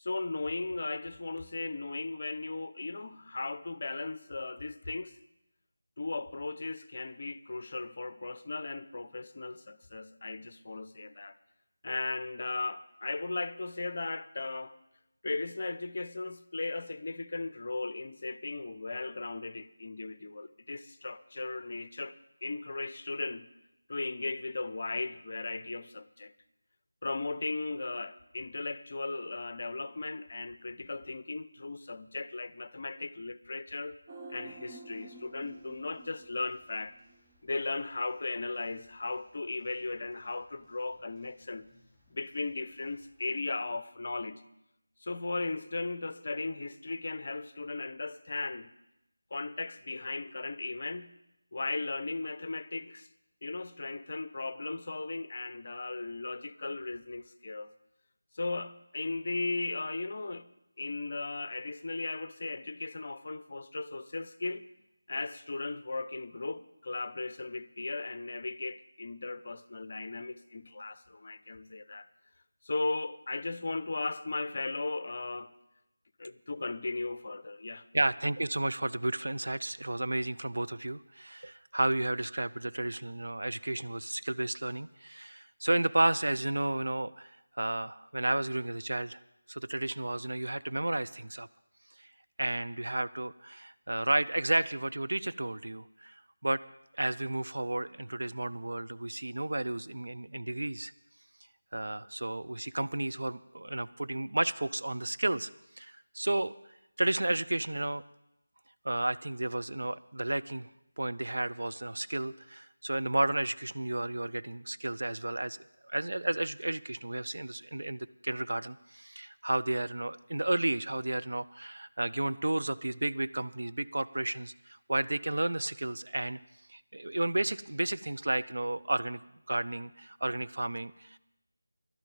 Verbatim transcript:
So knowing, I just want to say, knowing when you you know how to balance uh, these things, two approaches can be crucial for personal and professional success. I just want to say that. And uh, I would like to say that uh, traditional educations play a significant role in shaping well-grounded individual. It is structure nature encourage students to engage with a wide variety of subject, promoting uh, intellectual uh, development and critical thinking through subjects like mathematics, literature, and history. Students do not just learn fact; they learn how to analyze, how to evaluate, and how to draw connection between different area of knowledge. So, for instance, uh, studying history can help students understand context behind current event, while learning mathematics you know strengthen problem solving and uh, logical reasoning skills. So in the uh, you know in the additionally, I would say education often fosters social skill as students work in group collaboration with peer and navigate interpersonal dynamics in classroom, I can say that. So I just want to ask my fellow uh, to continue further. Yeah. Yeah, thank you so much for the beautiful insights. It was amazing from both of you. How you have described the traditional, you know, education was skill-based learning. So in the past, as you know, you know, uh, when I was growing as a child, so the tradition was, you know, you had to memorize things up, and you have to uh, write exactly what your teacher told you. But as we move forward in today's modern world, we see no values in, in, in degrees. Uh, so we see companies who are, you know, putting much focus on the skills. So traditional education, you know, uh, I think there was, you know, the lacking point they had was, you know, skill. So in the modern education, you are you are getting skills as well as as, as edu- education. We have seen this in the, in the kindergarten, how they are, you know, in the early age, how they are, you know, uh, given tours of these big big companies, big corporations, where they can learn the skills and even basic basic things like, you know, organic gardening, organic farming,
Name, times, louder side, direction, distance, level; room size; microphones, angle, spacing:
voice 1, 0.0-5.1 6.0-11.4 11.8-14.8 15.2-22.2 22.4-23.5 23.9-26.3 27.0-33.9 34.3-37.0 37.4-41.7 42.1-44.4 45.0-48.7 49.3-51.1 51.5-53.1 53.4-57.8 58.3-60.5 60.8-64.7 65.1-72.1 72.6-75.5 76.2-77.8, left 3 dB, 40° left, 0.6 m, -37 dB
sound 1, 34.1-37.4 37.6-37.7, right 3 dB, 20° right, 0.7 m, -50 dB
sound 2, 34.9-43.2, left 1 dB, 5° left, 4.3 m, -70 dB
voice 2, 77.9-89.2 89.5-91.5 92.0-92.1 92.4-96.6 97.0-100.9 101.7-105.5 105.8-106.5 107.0-108.0 108.8-110.7 111.0-115.6 115.9-126.4 126.7-131.2, right 2 dB, 55° right, 0.5 m, -32 dB
11.5 x 10.5 x 7.4 m
figure-of-eight pair, 165°, 0 cm